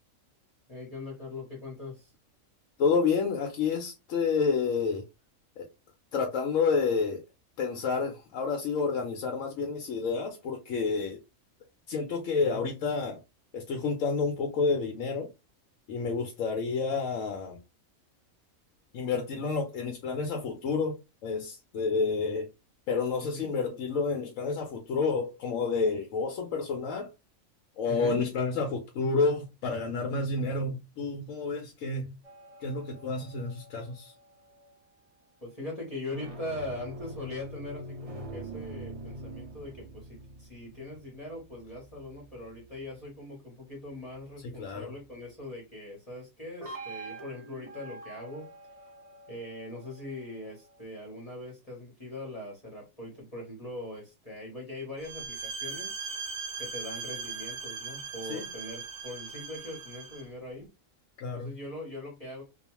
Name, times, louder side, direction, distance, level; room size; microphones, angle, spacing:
voice 1, 0.7-2.1 12.4-12.7 19.3-19.4 23.2-23.5 27.9-28.2 35.4-48.5 49.3-56.0 56.6-60.7 61.3-62.4, left 1 dB, 30° left, 0.9 m, -41 dB
voice 2, 2.8-5.0 5.6-5.7 6.1-7.2 7.6-11.2 11.9-13.2 13.5-15.3 15.9-17.6 18.9-22.5 22.9-27.1 27.8-32.1 32.6-34.1 44.6-44.9 58.3-58.5 61.2-61.5, left 4 dB, 75° left, 0.9 m, -29 dB
sound 1, 32.2-34.9 35.9-42.8 46.6-50.8, right 1 dB, 40° right, 0.5 m, -45 dB
sound 2, 55.0-60.2, right 5 dB, 75° right, 1.2 m, -39 dB
2.4 x 2.2 x 2.9 m
omnidirectional pair, 1.4 m